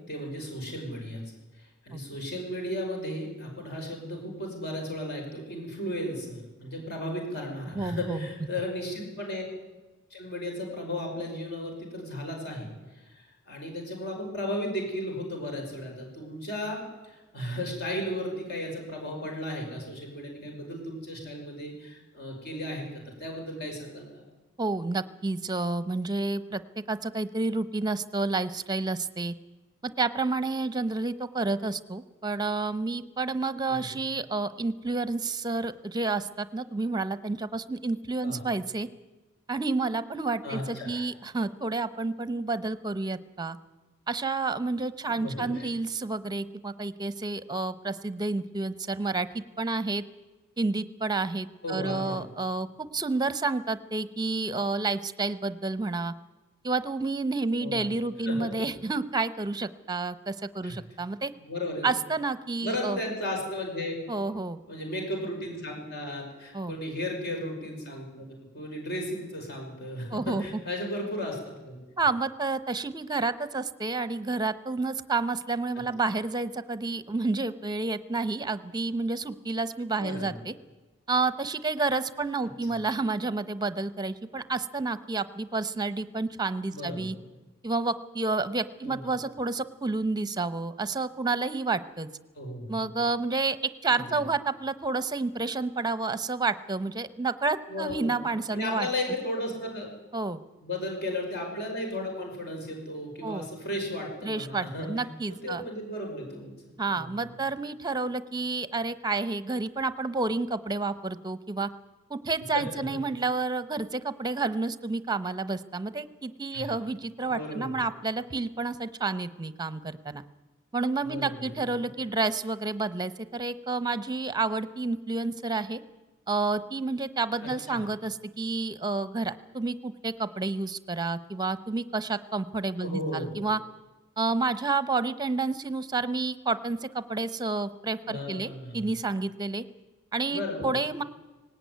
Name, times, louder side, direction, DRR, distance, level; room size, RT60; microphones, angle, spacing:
voice 1, 0.1-1.2 1.6-9.4 10.1-22.8 23.2-24.2 33.7-33.9 38.2-38.4 40.4-41.1 45.1-45.7 51.6-52.2 57.6-57.9 58.3-58.5 60.6-60.8 61.5-61.9 62.6-63.9 64.7-71.8 80.0-80.4 86.7-87.2 88.8-89.1 92.4-92.9 93.9-94.2 97.7-98.2 98.5-99.9 100.6-104.9 105.3-106.6 106.9-107.3 112.5-113.0 116.5-116.7 117.3-117.8 121.0-121.7 127.4-127.8 132.8-133.3 138.0-138.9 140.3-140.8, left 1 dB, 50° left, 1 dB, 5.5 m, -35 dB
voice 2, 7.7-8.3 24.6-26.6 26.9-29.3 29.8-38.9 39.5-43.6 44.1-50.0 50.6-56.1 56.6-61.3 61.8-63.0 64.1-64.6 66.5-66.8 70.1-70.4 72.0-80.5 81.1-87.2 87.6-92.1 92.7-98.9 100.1-100.4 103.2-103.5 104.2-105.6 106.8-111.7 112.1-120.2 120.7-125.8 126.3-133.6 134.2-139.6 140.1-141.0, right 3 dB, 20° right, 14 dB, 0.9 m, -30 dB
19.0 x 18.0 x 9.4 m, 1.2 s
head